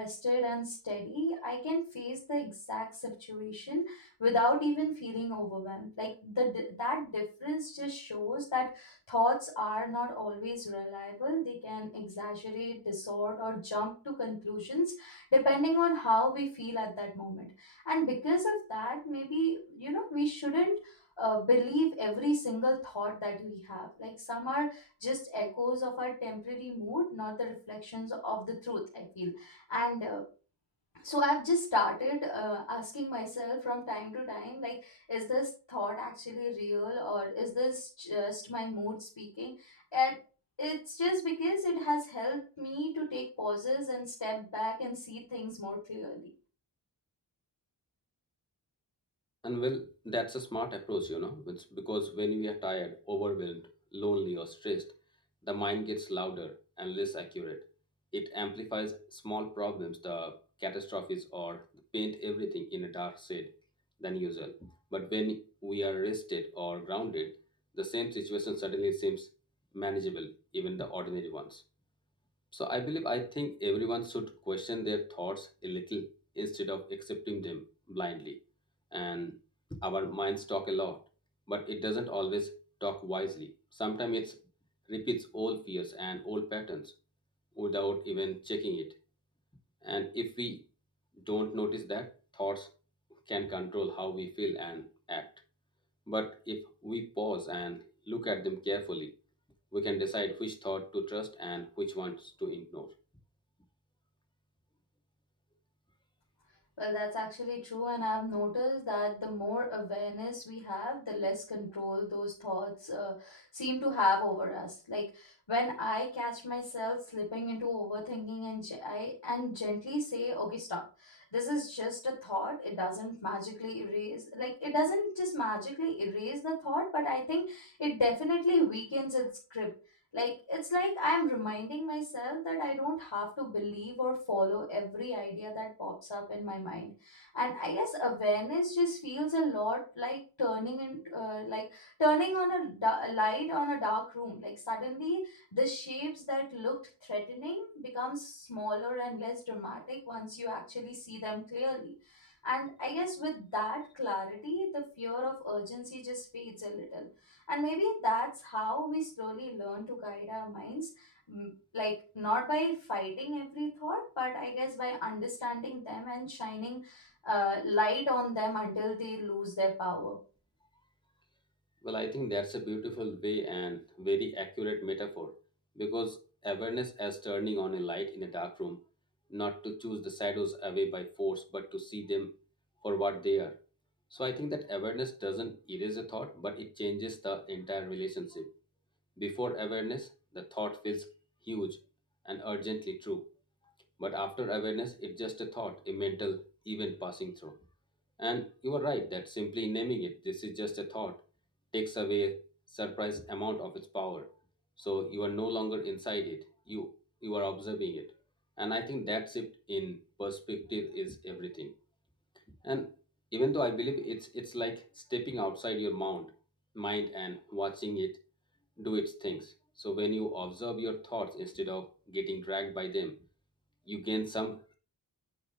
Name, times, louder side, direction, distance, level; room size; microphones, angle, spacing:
voice 1, 0.0-30.2 31.0-40.1 40.6-46.2 106.8-129.7 130.1-170.2, left 1 dB, 80° left, 3.5 m, -33 dB
voice 2, 49.4-54.9 55.4-57.7 58.1-61.6 61.9-63.5 64.0-64.5 64.9-67.3 67.8-69.3 69.7-71.6 72.5-76.1 76.4-78.4 78.9-79.3 79.7-81.0 81.5-84.4 84.9-86.9 87.6-88.9 89.8-90.6 91.3-92.7 93.3-95.3 96.1-99.1 99.7-102.9 171.8-175.4 175.8-178.8 179.3-182.3 182.8-183.6 184.1-188.5 189.2-190.1 190.3-191.1 191.5-191.8 192.2-193.2 194.0-197.5 198.2-201.2 201.7-202.4 202.7-204.3 204.8-206.9 207.2-208.1 208.6-211.7 212.6-212.9 213.3-216.3 216.7-218.2 218.8-223.1 223.9-224.7, equal, 10° left, 2.7 m, -35 dB
11.0 x 7.2 x 3.2 m
wide cardioid pair, 55°, 43 cm